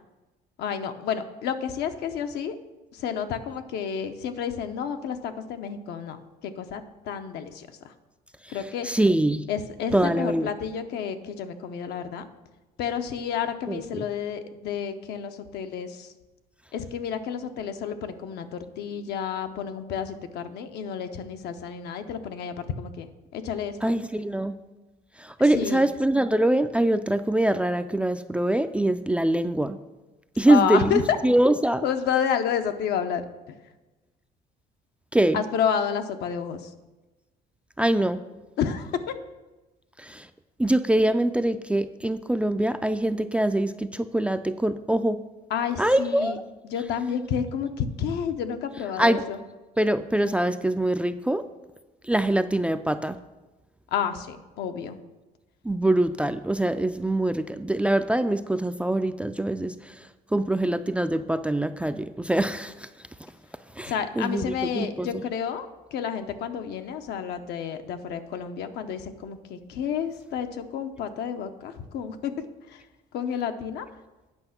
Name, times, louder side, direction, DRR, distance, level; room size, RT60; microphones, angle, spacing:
voice 1, 0.6-2.6 2.9-7.9 8.5-8.9 9.5-12.3 12.8-16.1 16.7-23.9 25.5-25.8 30.4-31.0 31.8-33.2 35.3-36.7 38.6-39.2 45.5-46.4 46.6-49.4 53.9-55.0 63.9-72.3 72.7-72.8 73.1-73.9, left 7 dB, 75° left, 7 dB, 0.8 m, -30 dB
voice 2, 8.8-9.4 9.9-10.5 13.7-14.1 23.8-24.6 25.2-29.8 30.4-31.8 35.1-35.4 37.8-38.2 40.0-40.3 40.6-45.2 45.8-46.4 49.0-49.2 49.8-51.4 52.0-53.2 55.6-62.9 63.7-65.2, right 1 dB, 5° right, 10 dB, 0.3 m, -24 dB
8.9 x 5.6 x 5.8 m, 1.1 s
cardioid pair, 110°, 17 cm